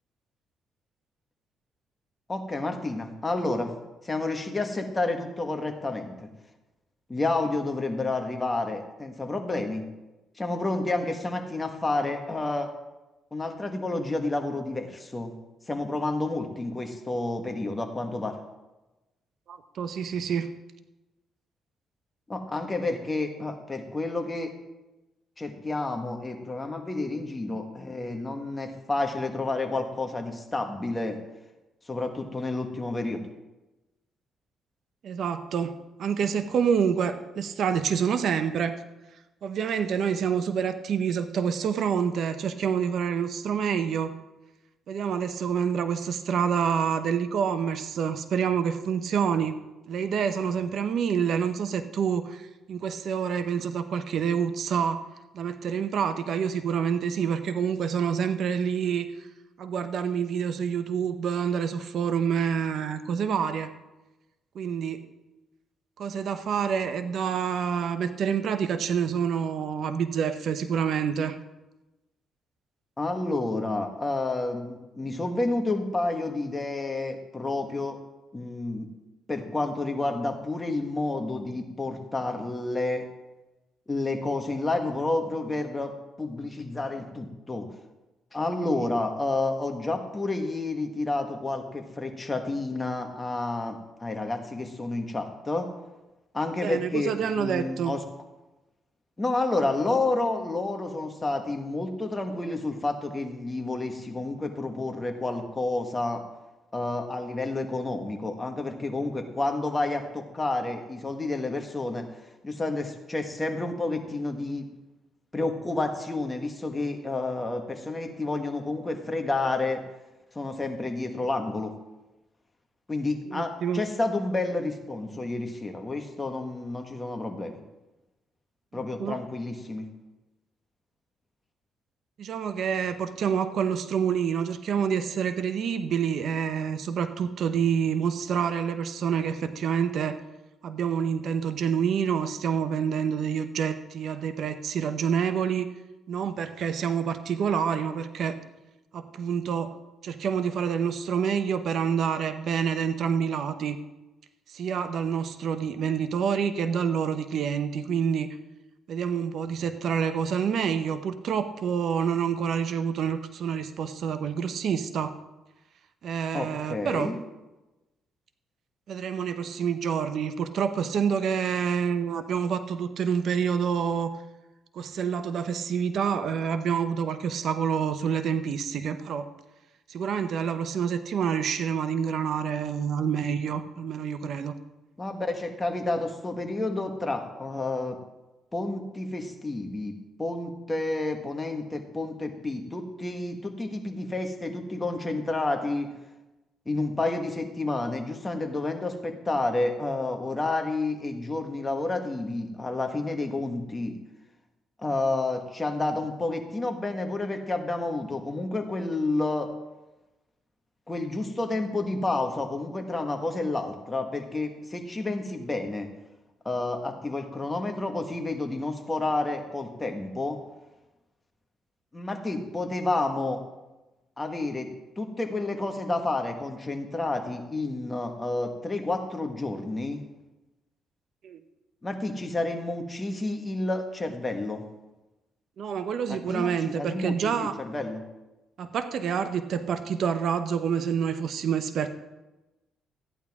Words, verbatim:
Ok Martina, allora siamo riusciti a settare tutto correttamente. Gli audio dovrebbero arrivare senza problemi. Siamo pronti anche stamattina a fare eh, un'altra tipologia di lavoro diverso. Stiamo provando molti in questo periodo, a quanto pare. Esatto, sì, sì, sì. No, anche perché eh, per quello che cerchiamo e proviamo a vedere in giro, eh, non è facile trovare qualcosa di stabile, soprattutto nell'ultimo periodo. Esatto, anche se comunque le strade ci sono sempre. Ovviamente noi siamo super attivi sotto questo fronte, cerchiamo di fare il nostro meglio. Vediamo adesso come andrà questa strada dell'e-commerce, speriamo che funzioni. Le idee sono sempre a mille, non so se tu in queste ore hai pensato a qualche ideuzza da mettere in pratica, io sicuramente sì, perché comunque sono sempre lì a guardarmi video su YouTube, andare su forum e cose varie. Quindi cose da fare e da mettere in pratica ce ne sono a bizzeffe, sicuramente. Allora, ehm, mi sono venute un paio di idee proprio mh, per quanto riguarda pure il modo di portarle le cose in live proprio per pubblicizzare il tutto. Allora, eh, ho già pure ieri tirato qualche frecciatina a- ai ragazzi che sono in chat, anche Bene, cosa ti perché hanno mh, detto? ho, sc- no, allora, loro, loro sono stati molto tranquilli sul fatto che gli volessi comunque proporre qualcosa, eh, a livello economico, anche perché comunque quando vai a toccare i soldi delle persone, giustamente s- c'è sempre un pochettino di preoccupazione, visto che, eh, persone che ti vogliono comunque fregare sono sempre dietro l'angolo. Quindi ah, Benissimo. c'è stato un bel risponso ieri sera, questo non non ci sono problemi, proprio Ottimo. tranquillissimi. Diciamo che portiamo acqua al nostro mulino, cerchiamo di essere credibili e soprattutto di mostrare alle persone che effettivamente abbiamo un intento genuino, stiamo vendendo degli oggetti a dei prezzi ragionevoli, non perché siamo particolari, ma perché appunto cerchiamo di fare del nostro meglio per andare bene da entrambi i lati, sia dal nostro di venditori che dal loro di clienti. Quindi vediamo un po' di settare le cose al meglio. Purtroppo non ho ancora ricevuto nessuna risposta da quel grossista, Ok. eh, però vedremo nei prossimi giorni. Purtroppo, essendo che abbiamo fatto tutto in un periodo costellato da festività, eh, abbiamo avuto qualche ostacolo sulle tempistiche, però sicuramente dalla prossima settimana riusciremo ad ingranare al meglio, almeno io credo. Vabbè, ci è capitato sto periodo tra eh, ponti festivi, Ponte Ponente e Ponte P, tutti, tutti i tipi di feste, tutti concentrati in un paio di settimane, giustamente dovendo aspettare eh, orari e giorni lavorativi, alla fine dei conti eh, ci è andata un pochettino bene pure perché abbiamo avuto comunque quel quel giusto tempo di pausa comunque tra una cosa e l'altra, perché se ci pensi bene, eh, attivo il cronometro così vedo di non sforare col tempo. Martì, potevamo avere tutte quelle cose da fare concentrati in eh, tre quattro giorni. Mm. Martì, ci saremmo uccisi il cervello. No, ma quello Martina, ci sicuramente, saremmo perché uccisi il già, cervello. a parte che Ardit è partito a razzo come se noi fossimo esperti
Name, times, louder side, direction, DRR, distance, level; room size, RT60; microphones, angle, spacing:
voice 1, 2.3-3.7 4.0-6.3 7.1-9.8 10.4-12.7 13.3-15.3 15.7-18.4 22.3-24.5 25.4-31.2 31.9-33.2 73.0-78.0 78.3-78.9 79.3-83.1 83.9-85.9 86.2-87.7 88.3-95.7 96.3-98.0 99.2-106.2 106.7-112.1 112.4-114.6 115.3-119.8 120.3-121.7 122.9-127.6 128.7-129.9 166.3-167.2 185.0-188.0 188.5-195.9 196.6-204.0 204.8-209.5 210.9-215.9 216.4-220.4 221.9-223.4 224.2-224.7 225.0-230.0 231.8-234.6 236.1-238.0, left 2 dB, 20° left, 5 dB, 1.5 m, -30 dB
voice 2, 19.5-20.5 35.0-35.7 36.0-38.8 39.4-44.1 44.9-49.6 49.9-55.0 55.3-59.3 59.6-63.7 64.5-65.0 66.0-71.4 88.6-88.8 96.6-97.9 123.3-123.8 128.7-129.2 132.2-140.2 140.6-145.7 146.1-148.4 148.9-149.7 150.0-153.8 154.5-158.3 158.9-165.1 166.0-167.1 168.9-174.1 174.7-179.3 179.9-184.5 231.2-231.4 235.6-237.6 238.6-241.9, right 7 dB, 65° right, 10 dB, 0.7 m, -27 dB
14.0 x 10.0 x 3.6 m, 1.0 s
cardioid pair, 90°, 0 cm